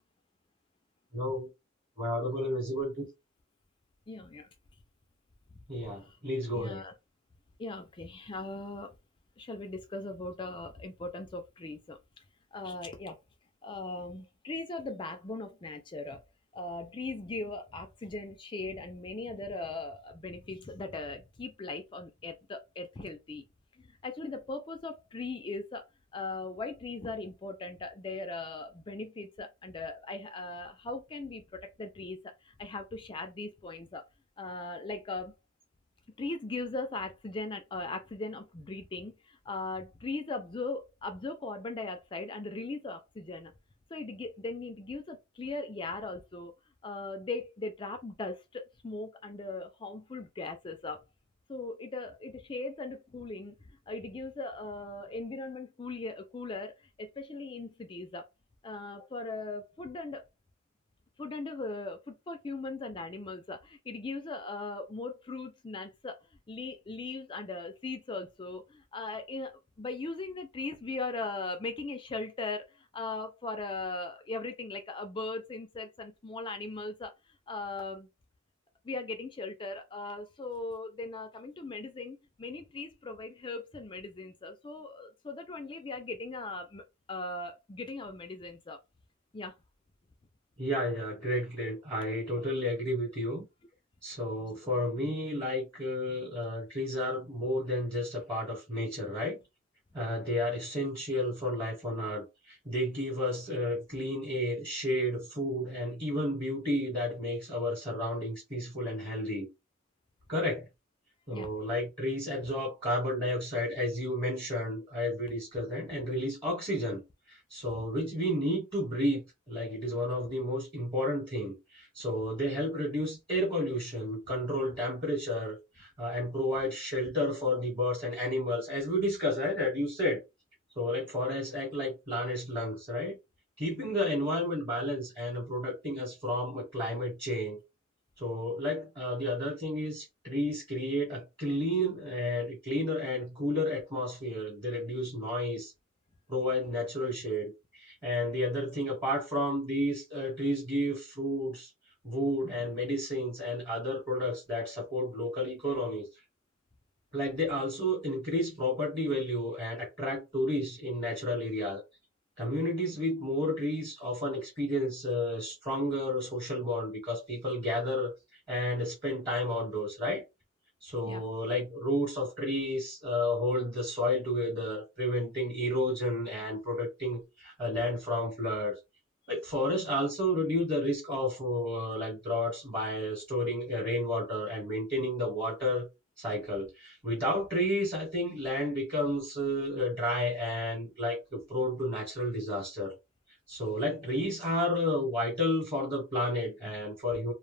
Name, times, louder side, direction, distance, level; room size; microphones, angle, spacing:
voice 1, 1.1-1.5 2.0-3.0 5.7-6.8 90.6-93.4 94.0-99.4 99.9-109.5 110.3-110.7 111.3-117.0 117.3-119.2 119.5-130.2 130.8-133.2 133.6-137.6 138.2-145.7 146.3-151.7 152.0-156.1 157.1-161.8 162.4-168.1 168.5-170.2 170.8-178.8 179.3-185.8 186.2-192.9 193.5-197.3, left 1 dB, 20° right, 1.0 m, -31 dB
voice 2, 4.1-4.5 6.1-6.2 6.5-6.9 7.6-8.9 9.4-12.0 12.5-13.2 13.6-16.2 16.5-23.5 23.7-25.8 26.1-34.0 34.4-35.3 36.2-43.5 43.9-46.5 46.8-51.0 51.5-58.3 58.6-60.3 61.2-66.2 66.5-69.5 69.8-77.1 77.5-78.1 78.8-86.8 87.1-88.8 89.3-89.5 111.3-111.5 117.7-117.8 171.0-171.2, left 3 dB, 25° left, 0.3 m, -39 dB
2.1 x 2.0 x 3.2 m
head